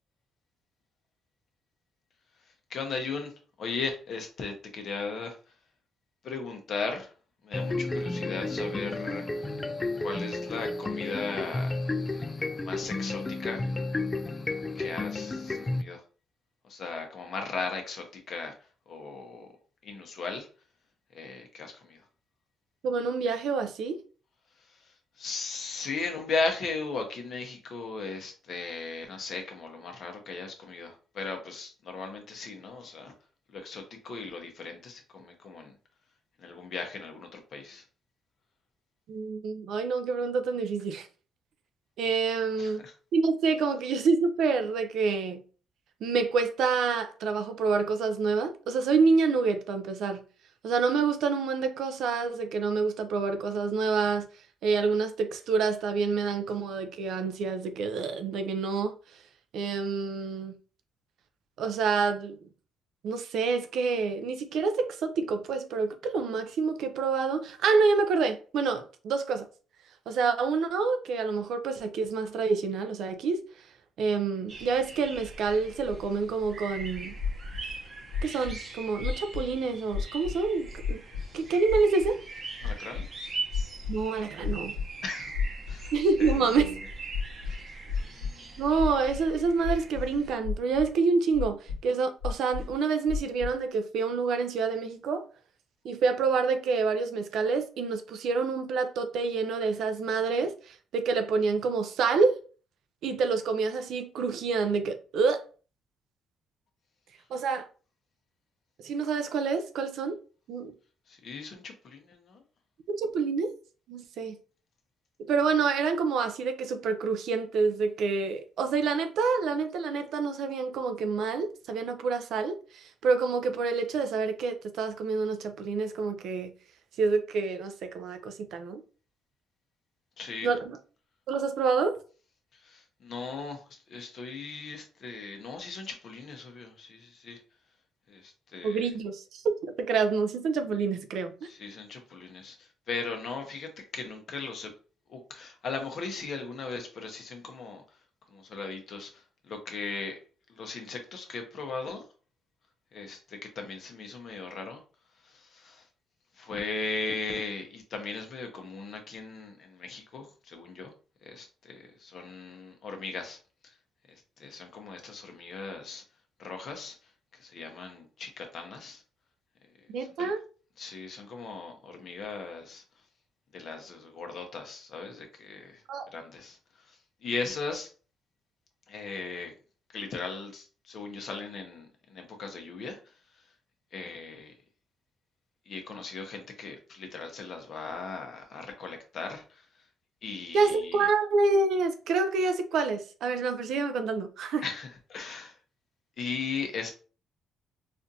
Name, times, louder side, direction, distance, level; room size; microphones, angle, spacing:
voice 1, 2.7-5.4 6.2-7.1 7.4-9.3 10.0-11.7 12.6-13.7 14.7-16.0 16.6-18.6 18.9-19.5 19.8-20.5 21.1-22.0 24.6-33.1 33.5-35.7 36.4-37.8 42.6-42.9 82.6-83.0 85.0-85.4 85.7-85.9 86.2-86.8 87.9-88.5 111.1-112.4 130.2-130.5 132.5-137.4 138.1-138.9 141.5-144.7 145.1-148.0 148.3-150.2 150.5-152.1 152.9-154.8 155.2-155.8 156.3-160.9 161.2-163.4 163.6-163.7 164.1-166.0 166.4-167.0 167.3-169.0 170.2-170.3 170.8-172.8 173.5-175.8 176.1-177.9 178.9-179.5 179.9-183.0 183.9-184.5 185.7-189.6 190.2-191.1 194.6-195.6 196.2-196.9, left 4 dB, 60° left, 1.0 m, -37 dB
sound 1, 7.5-15.8, left 2 dB, 25° left, 0.3 m, -32 dB
voice 2, 22.8-24.0 39.1-41.1 42.0-42.9 43.1-45.4 46.0-50.2 50.6-54.3 54.6-59.2 59.5-60.6 61.6-62.5 63.0-69.5 70.1-73.7 74.0-77.1 78.2-81.0 81.3-82.2 83.9-84.7 85.9-86.8 88.6-95.2 95.8-102.4 103.0-105.4 107.3-107.7 108.8-110.2 110.5-110.7 112.9-113.5 113.9-114.4 115.2-126.5 127.0-128.8 130.4-130.8 131.3-132.0 138.6-141.5 169.9-170.4 175.9-176.1 190.5-194.6, right 4 dB, 75° right, 0.5 m, -27 dB
sound 2, 74.5-90.4, right 3 dB, 45° right, 0.8 m, -41 dB
sound 3, 77.2-77.6 78.1-78.6 79.0-79.5 79.9-80.3 80.8-81.2 81.7-82.1 82.6-83.1 83.5-84.0 84.4-84.9 85.3-85.9 86.2-86.7 87.1-88.3 88.8-89.2 89.6-90.2 90.4-90.9 91.3-91.8 92.2-92.7 93.1-93.5, left 6 dB, 90° left, 1.4 m, -31 dB
4.2 x 2.6 x 2.7 m
cardioid pair, 90°, 0 cm